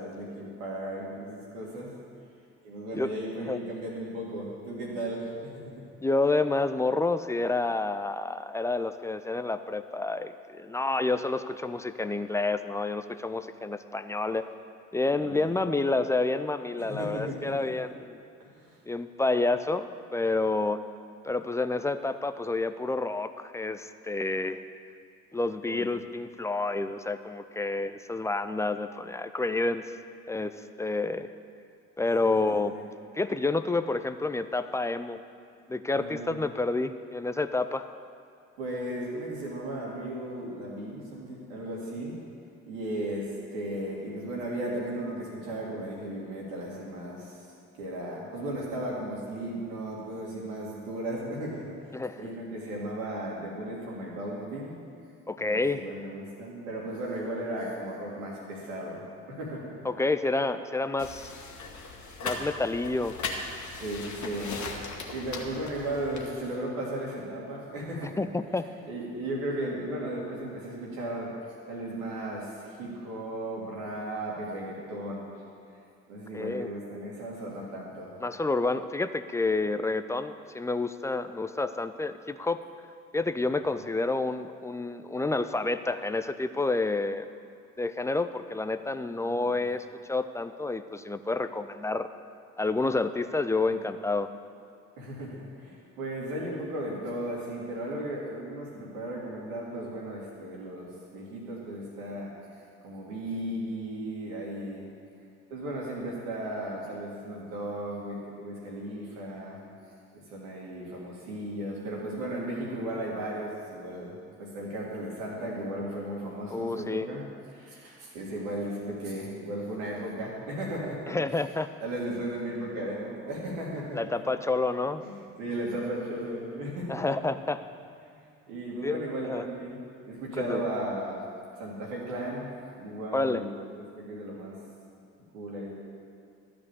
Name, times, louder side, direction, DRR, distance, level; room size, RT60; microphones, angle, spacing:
voice 1, 0.0-1.9 2.6-5.7 15.1-15.5 16.8-17.7 18.4-18.8 25.7-25.9 32.2-32.8 35.9-36.4 38.6-42.1 42.7-47.5 47.8-51.7 52.2-54.7 55.4-59.9 61.8-62.2 63.8-64.6 65.1-68.2 68.9-71.4 71.7-75.3 76.1-78.2 83.7-83.8 89.2-89.5 93.6-93.8 95.0-102.3 102.8-104.9 105.5-109.6 110.1-117.2 117.5-121.2 121.8-124.1 125.0-127.1 128.1-128.2 128.5-129.8 130.0-131.3 131.6-132.5 132.8-134.6 135.3-135.7, right 1 dB, 75° right, -3 dB, 2.3 m, -36 dB
voice 2, 6.0-14.4 14.9-18.2 18.9-20.8 21.2-24.6 25.3-29.9 30.3-30.5 30.8-31.3 32.0-32.7 33.1-35.2 35.7-37.9 51.9-52.2 55.3-55.8 59.8-61.3 62.2-63.2 68.2-68.7 76.3-76.7 78.2-82.6 83.1-87.3 87.8-92.1 92.6-94.3 116.5-117.1 121.1-121.7 123.9-125.0 126.9-127.6 128.8-129.0 129.3-129.4 130.4-130.6 133.1-133.4, left 3 dB, 10° left, 10 dB, 0.4 m, -29 dB
sound 1, 61.0-66.2, left 3 dB, 45° left, 1.6 m, -38 dB
13.0 x 5.2 x 8.2 m, 2.4 s
figure-of-eight pair, 45°, 39 cm